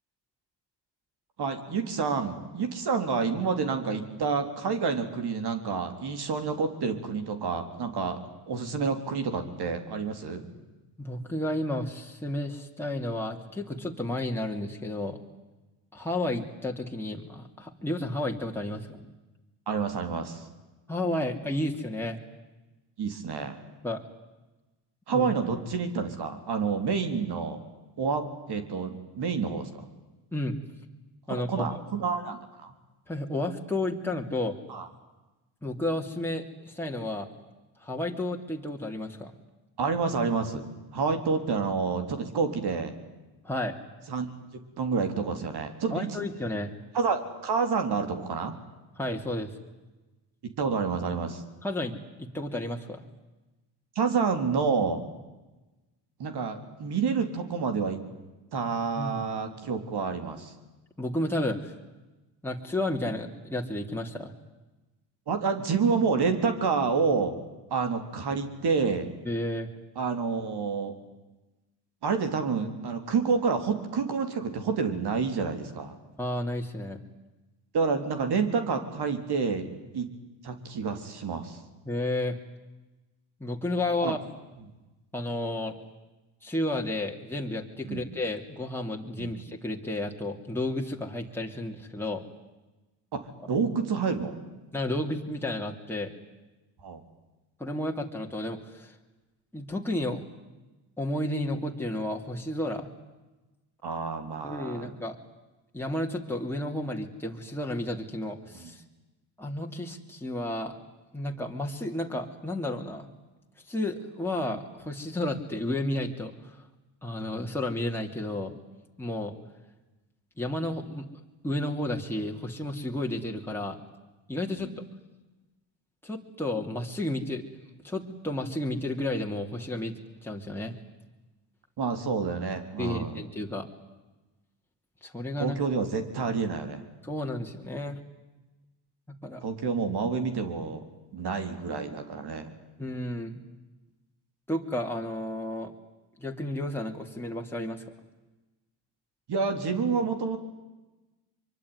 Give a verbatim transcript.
あ、ゆきさん、ゆきさんが今までなんか行った海外の国でなんか印象に残ってる国とか、なんかおすすめの国とかってあります？僕が今おすすめしたいのは、結構ちょっと前になるんですけど、ハワイ行った時に、まあはりょうさんハワイ行ったことありますか？あります、あります。ハワイ、あ、いいですよね。いいっすね。まあ、ハワイのどっちに行ったんですか？あの、メインの、おわ、えっと、メインの方ですか？うん。あの、こ、この、このあれなんだかな。オアフ島行ったのと、あ、僕がおすすめしたいのは、ハワイ島って行ったことありますか？あります、あります。ハワイ島ってあの、ちょっと飛行機ではい。さんじゅっぷんぐらい行くとこですよね。ちょっと一、ハワイ島いいですよね。火山、火山があるとこかな？はい、そうです。行ったことあります、あります。火山い行ったことありますか？火山の、なんか、見れるとこまでは行っうん。た記憶はあります。僕も多分、なんかツアーみたいなやつで行きました。わあ、自分はもうレンタカーを、あの、借りて、えあのあれで多分、あの、空港からほ、空港の近くってホテルないじゃないですか。ー、ああ、ないっすね。だから、なんかレンタカー借りて行った気がします。えー、僕の場合は、あ、あのーツアーで全部やってくれうん。て、ご飯も準備してくれて、あと道具とか入ったりするんですけど、あ、洞窟入るの？なんか道具みたいなのがあって、あ、これも良かったのと、でも、特に思い出に残っているのは星空。あー、うん、なんまか、山のちょっと上の方まで行って星空見た時の、あ、うん、あの景色は、なんか、まっすぐ、なんか、なんだろうな。普通は星空って上見ないと、あの、空見れないけど、もう、山の上の方だし、星もすごい出てるから、意外とちょっと、ちょっとまっすぐ見て、ちょっとまっすぐ見てるぐらいでも星が見えちゃうんですよね。まあそうだよね。う水平線っん。ていうか、それがなんか、東京では絶対ありえないよね。そうなんですよね。だから、東京はもう真上見てもないぐらいだからね。うん。どっか、あのー逆にりょうさんなんかおすすめの場所ありますか？いや、自分はもとも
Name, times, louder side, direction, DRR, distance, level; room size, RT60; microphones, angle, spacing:
voice 1, 1.4-8.2 8.5-10.4 19.7-20.5 23.0-23.6 25.1-27.6 28.0-29.9 31.3-32.7 34.7-34.9 39.8-40.6 40.9-42.9 44.1-44.3 44.8-46.1 46.9-48.5 50.6-51.4 54.0-55.0 56.2-58.0 58.5-60.5 65.3-67.4 67.7-69.1 70.0-70.9 72.0-75.9 77.7-79.7 79.9-80.1 80.4-81.6 84.0-84.1 87.9-88.1 89.2-89.4 93.1-93.2 93.5-94.4 96.8-97.0 103.8-105.0 108.5-108.7 124.6-124.7 131.8-133.2 135.4-136.9 139.4-140.8 141.1-142.5 149.3-150.4, right 5 dB, 50° right, 7 dB, 3.8 m, -28 dB
voice 2, 11.0-15.2 15.9-19.1 20.9-22.2 23.8-24.0 25.1-25.3 30.3-30.6 31.3-31.8 33.1-34.6 35.6-37.3 37.8-39.3 43.4-43.8 45.9-46.7 49.0-49.5 51.6-53.0 58.9-59.2 61.0-61.7 62.4-64.3 69.2-69.7 76.2-77.0 81.8-82.4 83.4-84.2 85.1-85.8 86.4-92.2 94.7-96.1 97.6-99.0 99.5-100.2 101.0-102.9 104.4-105.2 105.7-108.8 109.4-110.7 111.1-113.1 113.7-116.6 117.0-118.5 119.0-119.3 120.4-121.1 121.4-123.8 124.3-124.8 126.0-127.4 127.8-129.9 130.2-130.7 132.8-133.7 135.0-135.6 137.0-138.0 139.2-139.4 142.8-143.4 144.5-145.7 146.2-147.8, left 1 dB, 5° left, 0 dB, 3.1 m, -32 dB
24.0 x 23.5 x 9.8 m, 1.1 s
supercardioid pair, 70°, 49 cm